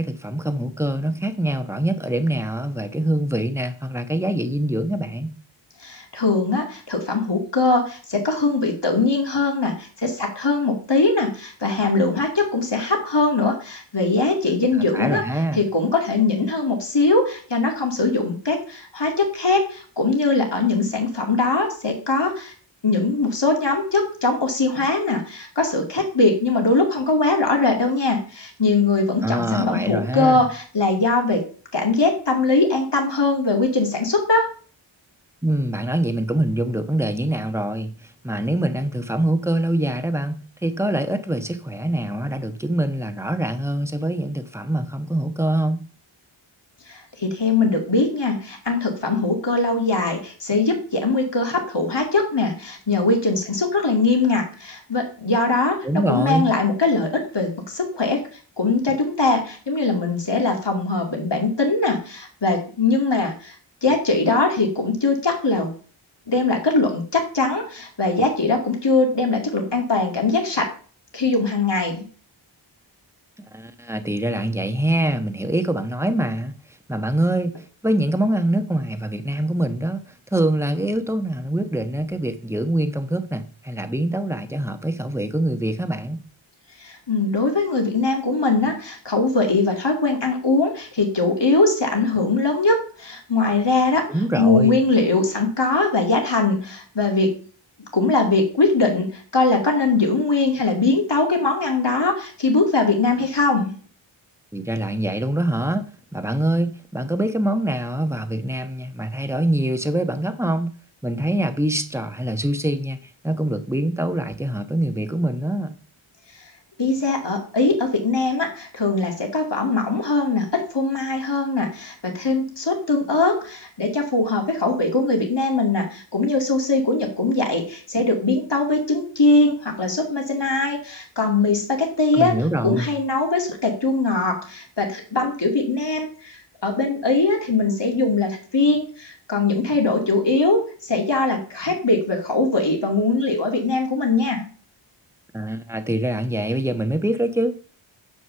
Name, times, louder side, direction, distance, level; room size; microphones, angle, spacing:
voice 1, 0.0-5.4 14.7-15.6 29.2-30.4 35.4-45.8 55.8-56.5 73.5-76.6 76.9-80.0 80.3-86.2 94.1-94.8 104.5-110.7 111.0-115.8 132.1-132.9 145.3-147.6, right 1 dB, 5° right, 1.2 m, -24 dB
voice 2, 5.8-15.2 15.5-22.5 22.8-31.4 31.7-34.5 46.9-58.2 58.6-63.6 63.8-65.7 66.3-70.7 71.1-72.1 86.8-94.1 94.4-97.3 97.9-103.7 116.4-116.5 116.8-132.3 132.6-144.5, left 3 dB, 60° left, 2.5 m, -21 dB
9.7 x 5.4 x 6.8 m
wide cardioid pair, 45°, 48 cm